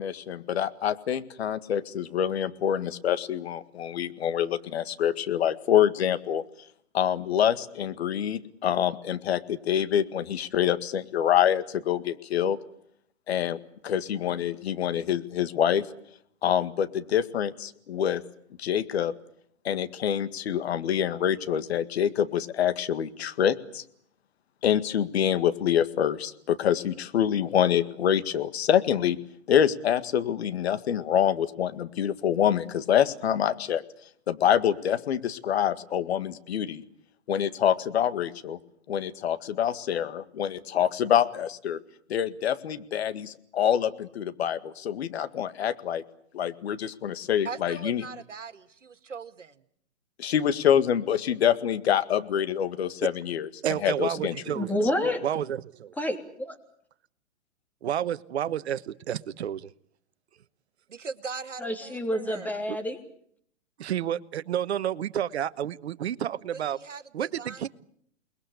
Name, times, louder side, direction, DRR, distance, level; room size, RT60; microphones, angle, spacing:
voice 1, 0.0-6.4 6.9-12.6 13.3-15.9 16.4-18.2 18.6-19.1 19.6-23.8 24.6-29.2 29.5-33.8 34.3-36.8 37.3-38.6 38.9-41.8 42.1-46.0 46.3-48.0 50.2-53.5 53.8-54.4, left 9 dB, 60° left, 11 dB, 2.0 m, -26 dB
voice 2, 47.4-49.6 60.9-62.6 66.5-67.7, right 4 dB, 85° right, 10 dB, 2.0 m, -40 dB
voice 3, 53.6-54.7 55.2-55.6 57.8-59.7 63.8-66.8 67.1-67.7, right 10 dB, 60° right, 16 dB, 1.2 m, -30 dB
voice 4, 54.5-55.2 56.0-56.5 61.6-63.0, left 1 dB, 5° left, 4 dB, 3.3 m, -28 dB
29.0 x 21.0 x 8.4 m, 0.67 s
hypercardioid pair, 120°, 36 cm